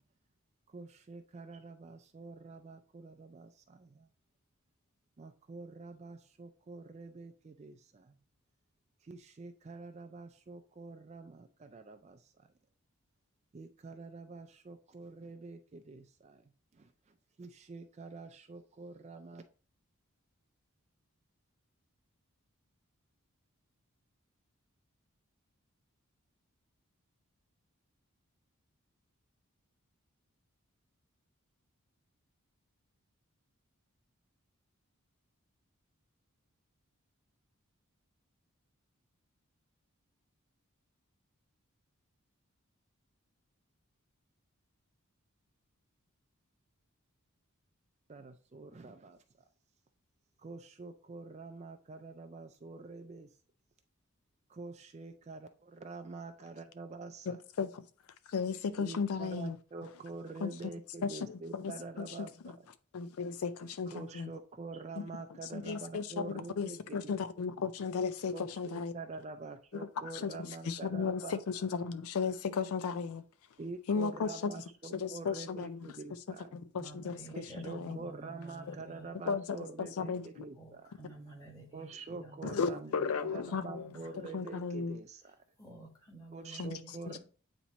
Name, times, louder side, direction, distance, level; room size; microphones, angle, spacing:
voice 1, 0.7-4.1 5.2-8.1 9.0-12.3 13.5-16.4 16.8-16.9 17.4-19.4 48.1-49.2 50.4-53.3 54.5-57.4 58.8-62.3 63.6-67.1 68.3-71.4 73.6-76.5 77.3-80.9 81.7-83.0 83.3-85.3 86.3-87.2, right 3 dB, 30° right, 0.3 m, -46 dB
voice 2, 57.3-57.8 58.3-59.6 60.4-60.7 61.0-62.2 62.4-62.6 62.9-64.3 65.0-65.1 65.4-68.9 69.7-73.2 73.9-74.6 74.9-78.0 78.7-78.8 79.2-80.5 82.4-85.0 86.6-87.2, left 5 dB, 80° left, 0.4 m, -36 dB
voice 3, 76.8-79.1 80.5-84.1 85.6-87.2, right 2 dB, 15° left, 1.7 m, -52 dB
8.6 x 3.0 x 4.1 m
head